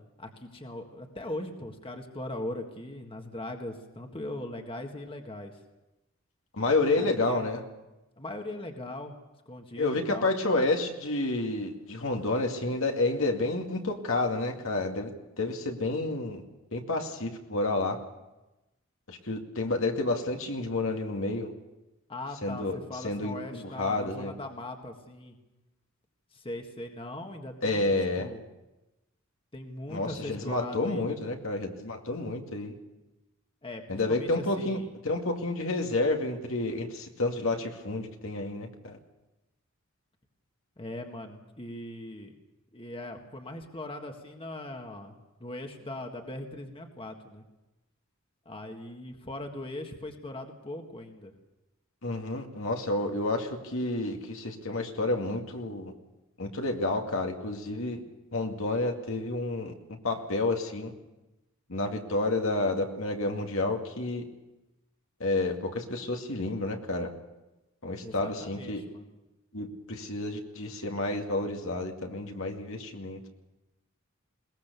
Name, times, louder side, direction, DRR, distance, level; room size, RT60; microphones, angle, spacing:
voice 1, 0.2-5.5 6.9-7.5 8.2-9.1 9.4-10.3 22.1-25.3 26.3-28.4 29.5-31.2 33.6-34.9 40.8-42.3 42.7-45.1 45.4-47.4 48.4-51.3 68.0-69.1, left 1 dB, 25° left, 4 dB, 1.7 m, -40 dB
voice 2, 6.6-7.6 9.8-15.1 15.4-16.4 16.7-18.0 19.1-21.5 22.4-22.8 23.0-24.3 27.6-28.3 29.9-32.7 33.9-34.8 35.0-39.0 52.0-55.9 56.4-58.0 58.3-59.7 60.0-60.9 61.7-64.2 65.2-67.1 67.8-68.8 69.5-73.3, left 2 dB, 70° left, 3 dB, 2.2 m, -30 dB
21.5 x 19.5 x 6.9 m, 1.0 s
head